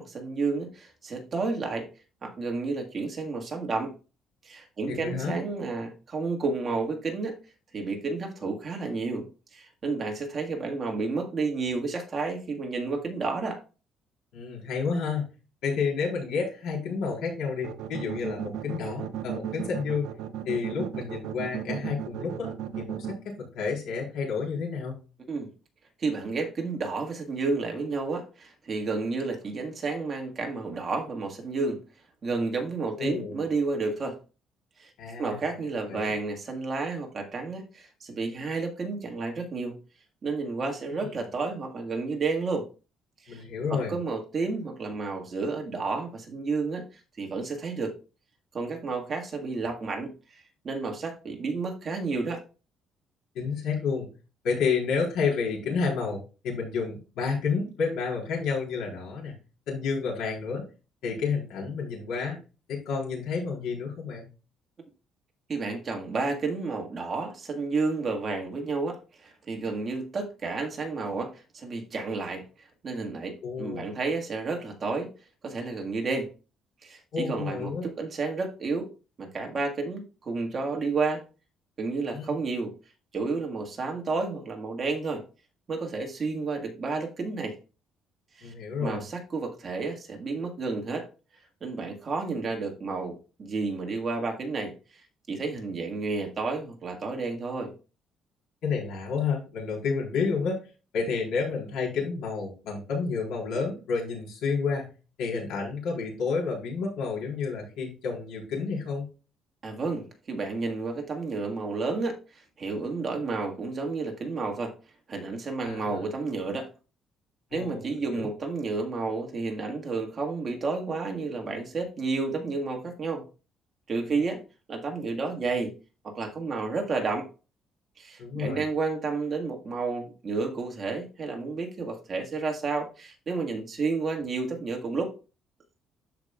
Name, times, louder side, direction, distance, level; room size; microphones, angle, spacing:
voice 1, 0.0-1.9 2.2-3.9 4.4-7.4 7.7-9.3 9.5-13.6 25.3-25.5 26.0-31.8 32.2-34.2 34.8-34.9 35.2-39.8 40.2-42.7 43.2-43.4 43.7-47.9 48.5-52.4 65.5-75.1 75.4-76.3 76.8-78.9 79.2-81.2 81.8-82.7 83.1-85.2 85.7-87.6 88.3-88.5 88.8-91.1 91.6-95.0 95.3-97.7 109.6-114.7 115.1-116.7 117.5-123.2 123.9-124.4 124.7-125.7 126.0-127.2 128.0-135.1, right 3 dB, 30° right, 1.6 m, -31 dB
voice 2, 4.9-5.4 14.3-15.2 15.6-20.1 20.4-25.0 33.0-33.4 35.0-35.4 35.9-36.1 40.9-41.1 43.3-43.9 53.3-54.1 54.4-56.2 56.4-59.3 59.7-60.6 61.0-62.4 62.7-64.3 73.4-73.9 77.1-77.9 82.1-82.3 88.4-89.0 98.6-100.6 100.9-104.9 105.2-109.1 115.6-116.0 117.5-117.8 118.1-118.3 124.1-124.2 128.2-128.6, left 5 dB, 85° left, 3.9 m, -30 dB
sound 1, 17.6-23.1, right 10 dB, 80° right, 0.7 m, -34 dB
12.5 x 5.0 x 2.3 m
cardioid pair, 155°, 0 cm